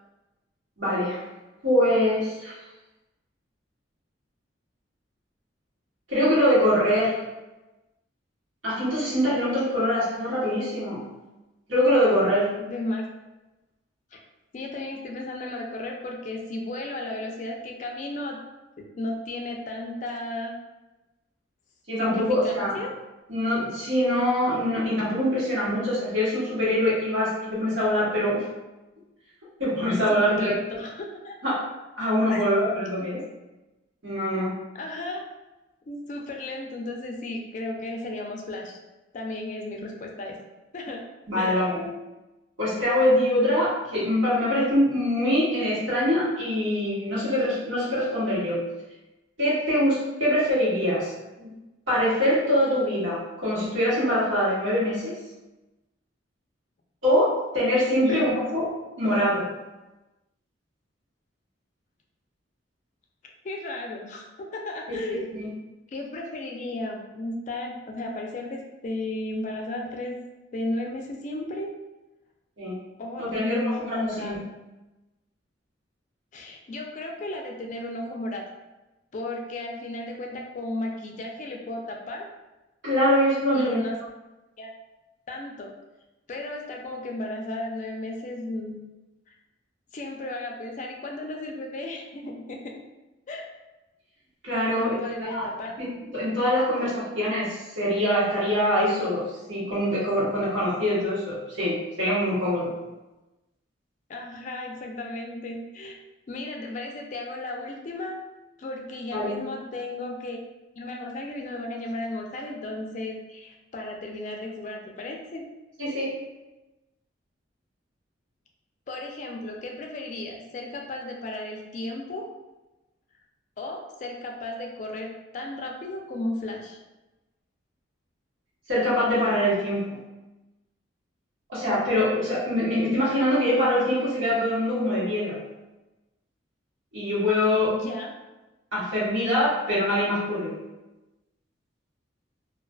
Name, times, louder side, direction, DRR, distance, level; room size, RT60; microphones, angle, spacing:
voice 1, 0.8-1.2 1.6-2.6 6.1-7.2 8.6-11.0 11.7-12.5 21.9-22.8 23.3-28.4 29.6-30.6 31.4-31.6 32.0-33.2 34.0-34.5 41.3-41.8 42.6-48.6 49.4-51.1 51.4-51.5 51.9-55.1 57.0-58.7 59.0-59.5 64.9-65.5 72.6-72.8 73.3-74.4 82.8-83.8 94.4-94.9 95.3-95.4 95.8-95.9 96.1-102.7 109.1-109.4 115.8-116.1 128.7-130.0 131.5-135.4 136.9-137.8 138.7-140.5, left 1 dB, 85° right, -8 dB, 1.2 m, -24 dB
voice 2, 12.6-13.0 14.1-14.2 14.5-18.4 18.8-20.5 22.0-22.9 30.1-31.3 32.3-32.4 33.0-33.1 34.7-35.2 35.9-38.8 39.1-40.4 40.7-41.1 41.4-41.9 58.0-58.3 63.4-65.3 65.9-70.2 70.5-71.7 73.0-74.4 76.3-78.5 79.1-82.3 83.5-84.0 84.6-84.7 85.3-85.7 86.3-88.8 89.3-89.4 89.9-92.8 93.3-93.4 94.7-95.7 96.4-96.7 104.1-106.0 106.3-108.2 108.6-110.4 110.8-115.4 118.9-122.3 123.6-126.8 137.7-138.1, left 2 dB, 40° left, 1 dB, 0.3 m, -34 dB
2.4 x 2.3 x 2.3 m, 1.0 s
head